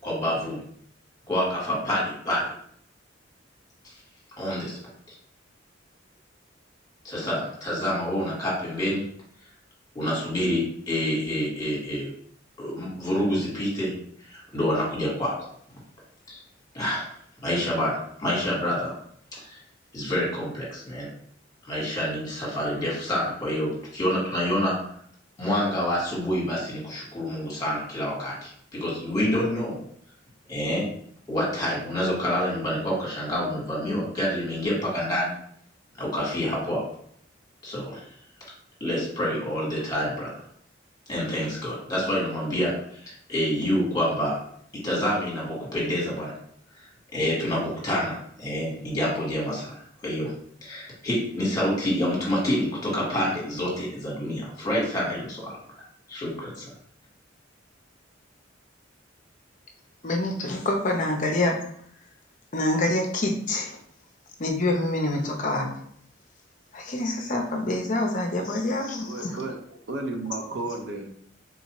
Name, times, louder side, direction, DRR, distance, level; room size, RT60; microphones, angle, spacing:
voice 1, 0.0-0.6 1.3-2.5 4.4-4.8 7.0-9.0 9.9-12.1 12.6-13.9 14.2-15.5 16.3-16.4 16.7-17.1 17.4-18.9 19.3-19.6 19.9-21.1 21.6-24.8 25.4-29.8 30.5-30.9 31.3-35.3 36.0-36.8 37.6-38.1 38.8-40.3 41.1-44.4 44.8-46.3 46.8-50.3 50.6-55.5 56.1-56.7, equal, 20° left, -4 dB, 1.5 m, -27 dB
voice 2, 60.0-61.6 62.5-63.8 64.4-65.7 66.7-69.3, left 2 dB, 40° left, 2 dB, 0.6 m, -26 dB
voice 3, 69.0-71.1, right 2 dB, 70° right, 3 dB, 0.7 m, -33 dB
3.9 x 2.7 x 3.0 m, 0.64 s
head